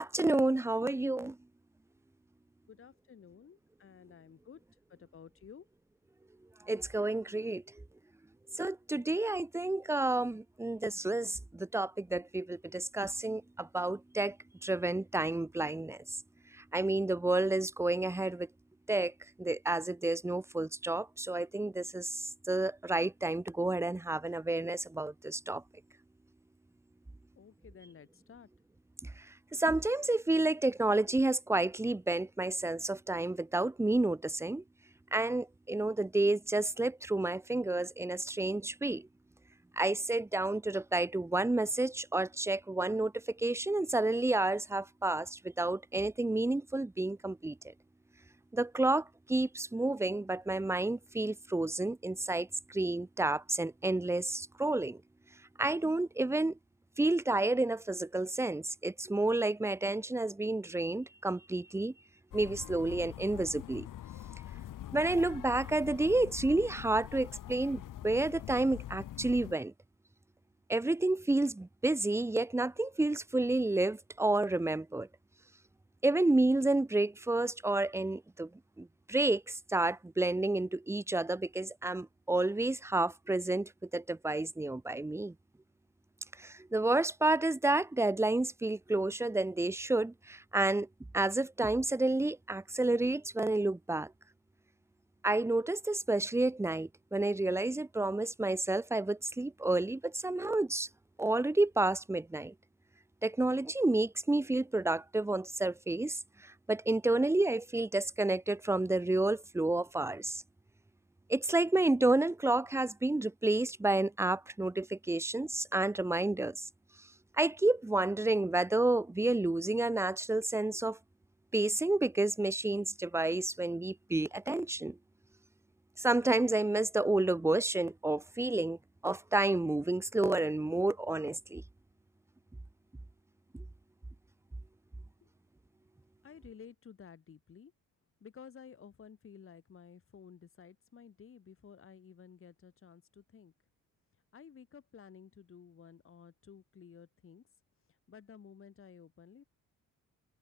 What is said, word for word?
Afternoon, how are you? Good afternoon, and I'm good. What about you? It's going great. So, today I think um, this was the topic that we will be discussing about tech driven time blindness. I mean, the world is going ahead with tech the- as if there's no full stop. So, I think this is the right time to go ahead and have an awareness about this topic. Okay, then let's start. Sometimes I feel like technology has quietly bent my sense of time without me noticing, and you know, the days just slip through my fingers in a strange way. I sit down to reply to one message or check one notification, and suddenly hours have passed without anything meaningful being completed. The clock keeps moving, but my mind feels frozen inside screen taps and endless scrolling. I don't even feel tired in a physical sense. It's more like my attention has been drained completely, maybe slowly and invisibly. When I look back at the day, it's really hard to explain where the time actually went. Everything feels busy, yet nothing feels fully lived or remembered. Even meals and breakfast or in the breaks start blending into each other because I'm always half present with a device nearby me. The worst part is that deadlines feel closer than they should, and as if time suddenly accelerates when I look back. I noticed this especially at night when I realized I promised myself I would sleep early, but somehow it's already past midnight. Technology makes me feel productive on the surface, but internally I feel disconnected from the real flow of hours. It's like my internal clock has been replaced by an app notifications and reminders. I keep wondering whether we are losing our natural sense of pacing because machines devise when we pay attention. Sometimes I miss the older version of feeling of time moving slower and more honestly. I relate to that deeply because I often feel like my phone decides my day before I even get a chance to think. I wake up planning to do one or two clear things, but the moment I open it,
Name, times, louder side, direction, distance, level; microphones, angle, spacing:
voice 1, 0.0-1.4 6.7-7.6 8.5-14.4 14.6-16.2 16.6-18.5 18.9-19.1 19.4-25.6 29.0-34.6 35.1-39.1 39.8-47.7 48.5-55.0 55.6-56.6 57.0-61.9 62.3-63.9 64.9-69.7 70.7-75.1 76.0-78.5 78.8-85.3 86.4-90.9 91.1-94.1 95.2-100.9 101.2-102.5 103.2-110.4 111.3-116.7 117.4-121.0 121.5-125.0 126.0-128.8 129.0-131.6, right 2 dB, 10° right, 0.7 m, -30 dB
voice 2, 2.7-4.6 4.9-5.7 27.4-28.5 135.2-135.3 136.2-137.7 138.2-143.5 144.3-147.4 148.1-149.4, left 7 dB, 35° left, 1.6 m, -54 dB
sound 1, 62.3-69.5, left 12 dB, 60° left, 1.7 m, -44 dB
supercardioid pair, 65°, 35 cm